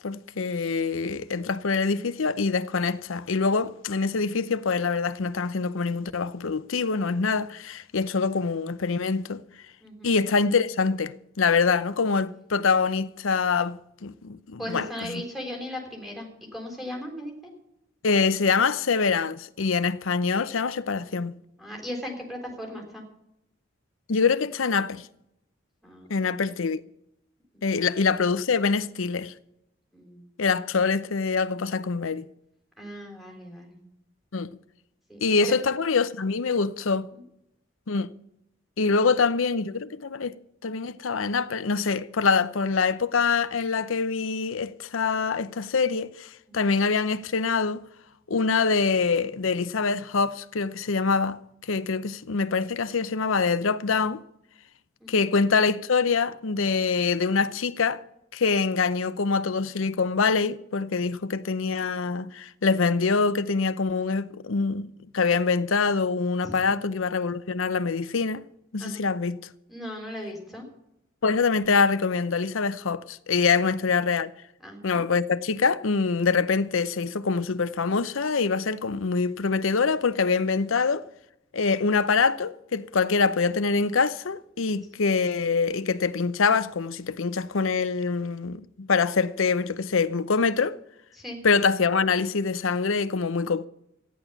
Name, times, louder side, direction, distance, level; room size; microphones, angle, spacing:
voice 1, 0.0-9.4 10.0-15.2 18.0-21.3 24.1-25.1 26.1-26.8 27.6-29.3 30.4-32.3 34.3-34.5 35.2-37.1 37.9-38.1 38.8-40.3 40.6-47.8 48.3-54.2 55.1-58.0 58.3-68.5 68.7-69.4 71.2-74.3 74.8-81.0 81.5-90.8 91.4-93.7, left 4 dB, 80° left, 0.7 m, -25 dB
voice 2, 14.6-16.3 16.5-17.5 21.6-23.0 25.8-26.3 27.5-27.8 29.9-30.3 32.8-33.8 35.1-35.2 35.5-35.6 37.1-37.2 46.5-46.6 55.0-55.2 66.7-66.8 68.8-69.0 69.7-70.6 74.6-75.0 91.1-91.4, left 1 dB, ahead, 3.7 m, -38 dB
14.0 x 10.5 x 7.1 m
head